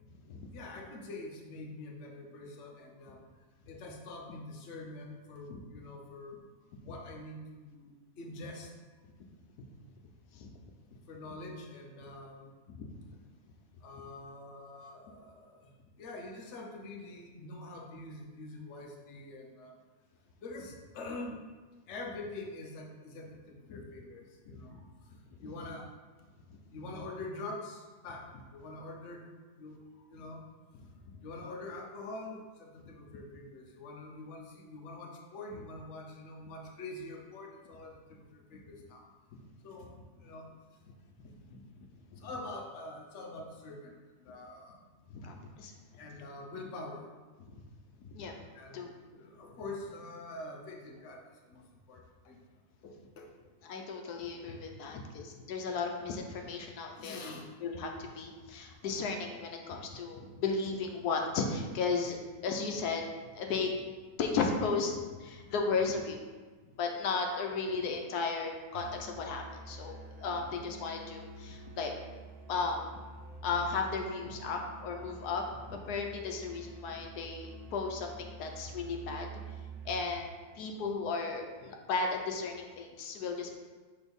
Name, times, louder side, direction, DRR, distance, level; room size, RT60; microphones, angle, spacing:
voice 1, 0.5-3.3 3.7-6.3 6.8-8.7 11.1-12.6 13.8-15.7 16.0-19.8 20.4-21.4 21.9-24.9 25.4-25.9 26.7-29.8 30.1-30.4 30.7-30.9 31.2-39.0 39.6-39.9 40.2-40.5 41.2-41.6 42.2-43.9 44.2-44.9 46.0-47.1 48.5-51.6 51.9-52.4 52.8-53.3 55.2-55.3 57.0-57.5 68.7-68.8 70.3-70.6 74.8-75.0, left 2 dB, 55° left, 1 dB, 1.1 m, -45 dB
voice 2, 24.5-24.8 25.4-25.5 31.1-31.2 41.5-41.6 42.1-42.2 45.1-45.7 48.0-48.4 48.7-48.9 53.6-57.2 57.6-62.2 62.4-63.0 63.3-63.7 64.2-66.2 66.8-71.9 72.5-72.8 73.4-75.4 75.7-79.3 79.8-83.6, left 4 dB, 90° left, 2 dB, 1.2 m, -35 dB
Musical instrument, 68.7-80.5, right 4 dB, 75° right, 1.2 m, -48 dB
6.2 x 3.5 x 5.2 m, 1.3 s
omnidirectional pair, 1.7 m